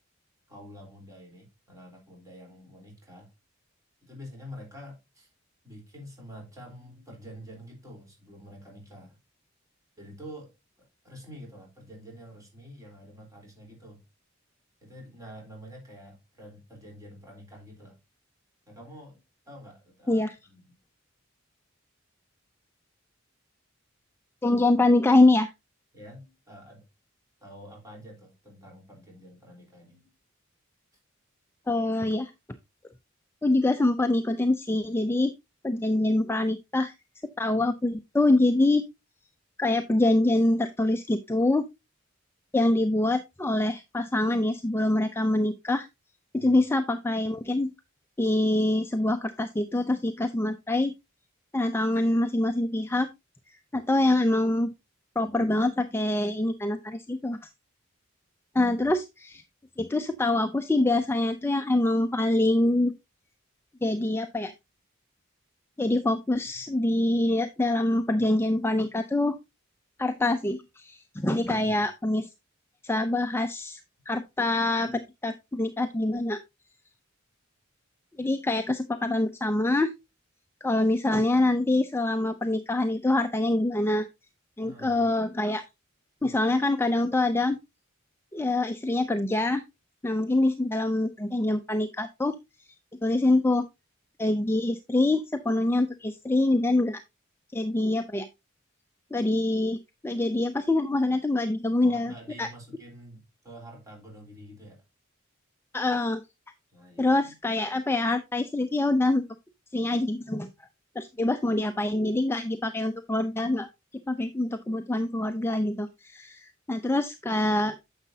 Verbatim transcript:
kaula muda ini, anak-anak muda yang menikah, itu biasanya mereka bikin semacam perjanjian gitu sebelum mereka nikah. Dan itu resmi gitu lah, perjanjian yang resmi yang ada notarisnya gitu. Itu nah, namanya kayak perjanjian pranikah gitu lah. Nah, kamu tahu nggak? Iya. Perjanjian pranikah ini ya? Ya, uh, tahu apa aja tuh tentang perjanjian pranikah ini? Uh, ya, aku juga sempat ngikutin sih. Jadi perjanjian pranikah setahu aku itu jadi kayak perjanjian tertulis gitu yang dibuat oleh pasangan ya sebelum mereka menikah. Itu bisa pakai mungkin di sebuah kertas itu terus dikasih materai tanda tangan masing-masing pihak, atau yang emang proper banget pakai ini kan notaris itu. Nah terus itu setahu aku sih biasanya tuh yang emang paling jadi apa ya, jadi fokus di dalam perjanjian pranikah tuh harta sih. Jadi kayak bisa bahas harta ketika menikah gimana. Jadi kayak kesepakatan bersama kalau misalnya nanti selama pernikahan itu hartanya gimana. Dan ke kayak misalnya kan kadang tuh ada ya, istrinya kerja. Nah mungkin di dalam perjanjian pranikah tuh ditulisin tuh gaji istri sepenuhnya untuk istri dan nggak jadi apa ya, nggak di nggak jadi apa sih maksudnya tuh nggak digabungin oh, dalam dimasukin ke harta gonogiri gitu ya. Uh, nah, terus ya. Kayak apa ya, harta istri itu ya udah untuk istrinya aja gitu, terus bebas mau diapain, jadi nggak dipakai untuk keluarga, nggak dipakai untuk kebutuhan keluarga gitu. Nah terus kayak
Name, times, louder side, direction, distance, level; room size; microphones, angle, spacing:
voice 1, 0.5-3.3 4.0-5.3 5.6-9.2 10.0-10.5 10.8-14.0 14.8-18.0 18.7-19.2 19.5-20.6 25.9-26.8 27.4-30.1 37.5-37.6 46.4-46.6 71.4-71.9 84.6-85.5 86.2-86.3 101.8-104.8 106.7-107.3, equal, 15° right, 3.7 m, -47 dB
voice 2, 24.4-25.5 31.7-32.3 33.4-35.3 35.6-36.9 37.4-38.8 39.6-41.6 42.5-45.9 46.3-47.7 48.2-50.9 51.5-53.1 53.5-54.7 55.2-57.4 58.5-59.4 59.8-62.9 63.8-64.5 65.8-69.4 70.0-72.3 72.8-73.8 74.1-76.4 78.2-79.9 80.6-84.1 84.6-85.6 86.2-87.6 88.3-89.6 90.0-92.3 93.0-93.6 94.2-97.0 97.5-98.3 99.1-102.1 102.4-102.5 105.7-106.2 107.0-109.2 109.7-110.5 111.0-113.7 114.1-117.8, left 2 dB, 10° left, 0.4 m, -25 dB
9.6 x 7.2 x 2.7 m
head